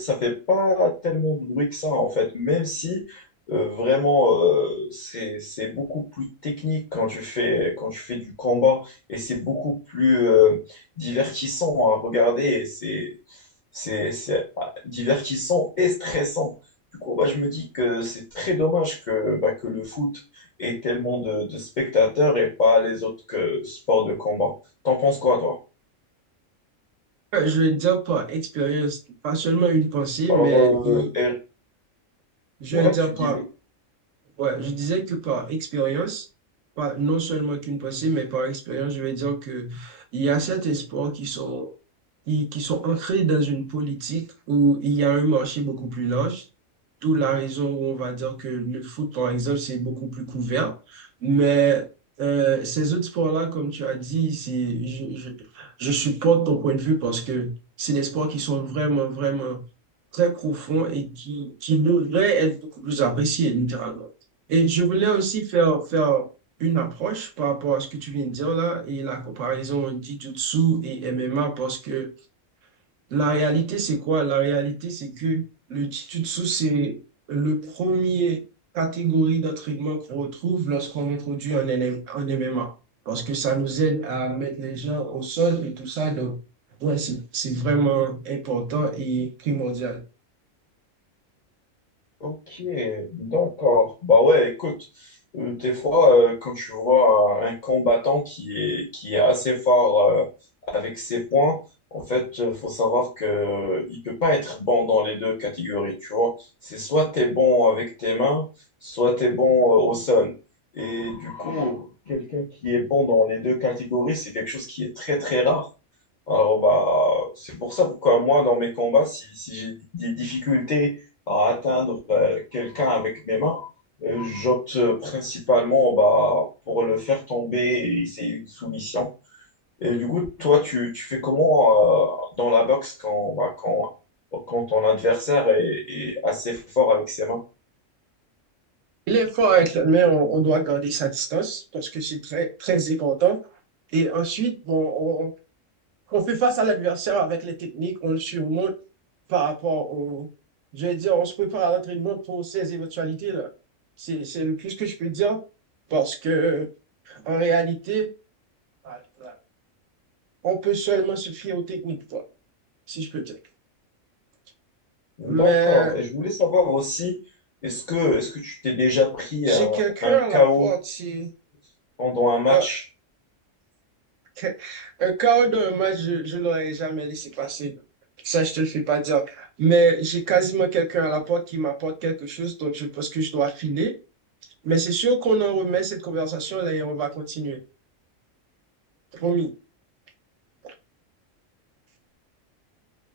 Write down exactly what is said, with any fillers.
Ça fait pas tellement de bruit que ça en fait, même si euh, vraiment euh, c'est c'est beaucoup plus technique quand tu fais quand tu fais du combat et c'est beaucoup plus euh, divertissant à regarder et c'est c'est c'est ah, divertissant et stressant. Du coup, bah, je me dis que c'est très dommage que bah, que le foot ait tellement de, de spectateurs et pas les autres que sports de combat. T'en penses quoi, toi? Ouais, je vais dire par expérience, pas seulement une pensée, mais Alors, euh, et- je vais ouais, tu dire dis. par, ouais, je disais que par expérience, pas non seulement qu'une pensée, mais par expérience, je vais dire que il y a certains sports qui sont, qui, qui sont ancrés dans une politique où il y a un marché beaucoup plus large. D'où la raison où on va dire que le foot, par exemple, c'est beaucoup plus couvert. Mais euh, ces autres sports-là, comme tu as dit, c'est, je, je, je supporte ton point de vue parce que c'est des sports qui sont vraiment, vraiment très profonds et qui, qui devraient être beaucoup plus appréciés, littéralement. Et je voulais aussi faire, faire une approche par rapport à ce que tu viens de dire là et la comparaison entre Jiu-Jitsu et M M A parce que la réalité, c'est quoi? La réalité, c'est que le Jiu-Jitsu, c'est le premier catégorie d'entraînement qu'on retrouve lorsqu'on introduit un, N M un M M A. Parce que ça nous aide à mettre les gens au sol et tout ça. Donc, ouais, c'est c'est vraiment important et primordial. Ok, d'accord. Bah ouais, écoute, euh, des fois, euh, quand tu vois un combattant qui est, qui est assez fort euh, avec ses points, en fait, il faut savoir que euh, il peut pas être bon dans les deux catégories, tu vois. C'est soit t'es bon avec tes mains, soit t'es bon euh, au sol. Et du coup, quelqu'un qui est bon dans les deux catégories, c'est quelque chose qui est très très rare. Alors, bah, c'est pour ça que moi, dans mes combats, si, si j'ai des difficultés à atteindre euh, quelqu'un avec mes mains, euh, j'opte principalement bah, pour le faire tomber et c'est une soumission. Et du coup, toi, tu, tu fais comment euh, dans la boxe quand, bah, quand, quand ton adversaire est, est assez fort avec ses mains? Il est fort avec la main, on, on doit garder sa distance parce que c'est très, très important. Et ensuite, on, on fait face à l'adversaire avec les techniques, on le surmonte par rapport au... Je vais dire, on se prépare à l'entraînement pour ces éventualités-là. C'est, c'est le plus que je peux dire parce que, en réalité, on peut seulement se fier aux techniques, quoi, si je peux dire. D'accord. Mais Et je voulais savoir aussi, est-ce que, est-ce que tu t'es déjà pris j'ai un, un quelqu'un à la K O porte, c'est... pendant un ah, match? un chaos d'un match, je, je l'aurais jamais laissé passer. Ça, je te le fais pas dire. Mais j'ai quasiment quelqu'un à la porte qui m'apporte quelque chose, donc je pense que je dois filer. Mais c'est sûr qu'on en remet cette conversation-là et on va continuer. Promis.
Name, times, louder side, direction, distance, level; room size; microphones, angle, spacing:
voice 1, 0.0-13.4 13.7-16.5 17.0-24.5 24.8-25.6 30.3-31.4 32.7-33.4 92.2-100.3 100.7-101.6 101.9-108.5 108.8-110.3 110.7-115.7 116.3-121.0 121.3-123.7 124.0-129.1 129.8-133.9 134.3-137.4 165.2-167.2 167.6-170.7 172.0-172.8, left 2 dB, 60° left, 0.5 m, -22 dB
voice 2, 27.3-29.0 29.2-31.1 32.6-33.4 34.4-36.3 36.8-41.7 42.3-46.4 47.0-51.9 52.2-57.5 57.8-59.6 60.1-64.1 64.5-66.3 66.6-72.1 73.1-75.4 75.7-77.0 77.3-78.4 78.7-82.7 83.1-86.4 86.8-90.0 139.1-143.4 143.9-145.3 146.1-148.7 149.3-150.3 150.7-153.5 154.0-155.4 155.9-156.7 157.1-158.1 158.8-159.4 160.4-162.2 162.9-163.3 165.2-165.9 169.5-171.3 172.5-172.7 174.4-177.7 178.2-183.9 184.6-187.6 189.2-189.5 190.6-190.7, right 4 dB, 70° right, 1.0 m, -24 dB
2.6 x 2.2 x 2.2 m
omnidirectional pair, 1.4 m